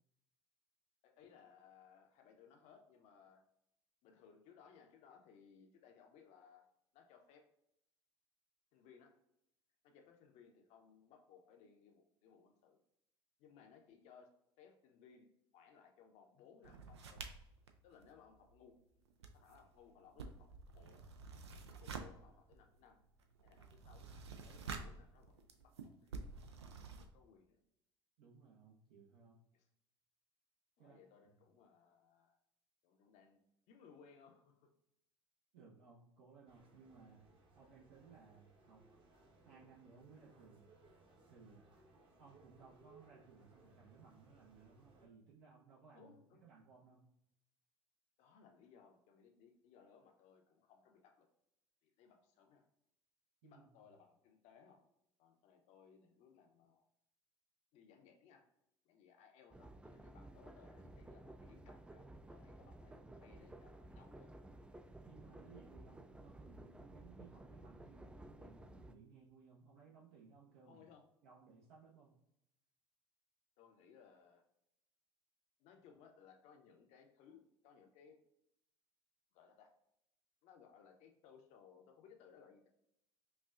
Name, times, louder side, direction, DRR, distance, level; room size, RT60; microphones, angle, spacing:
voice 1, 1.0-3.4 4.0-6.7 6.9-7.5 8.7-9.2 9.8-12.8 13.4-14.3 14.6-17.2 17.8-18.8 19.3-21.0 21.8-23.0 23.4-25.5 25.8-26.3 26.9-27.6 29.5-29.7 30.8-32.4 32.8-33.4 33.7-34.7 45.9-46.5 48.2-51.3 51.8-52.6 53.4-54.9 55.2-56.9 57.7-58.5 58.8-64.3 70.7-71.0 73.6-74.4 75.6-78.2 79.3-79.7 80.4-82.7, left 6 dB, 55° left, 4 dB, 0.7 m, -64 dB
sound 1, 16.6-18.8 19.1-27.1, right 4 dB, 85° right, 0.4 m, -50 dB
voice 2, 28.2-29.4 30.8-31.0 35.5-37.3 37.5-38.9 39.4-40.7 41.2-41.7 42.2-46.1 46.4-47.1 53.4-53.7 65.0-70.9 71.2-72.2, right 5 dB, 70° right, -6 dB, 0.9 m, -62 dB
sound 2, 36.5-45.1, right 3 dB, 40° right, 1.1 m, -66 dB
sound 3, 59.5-68.9, right 1 dB, 5° right, 0.3 m, -55 dB
5.5 x 2.3 x 2.4 m, 0.79 s
hypercardioid pair, 70°, 14 cm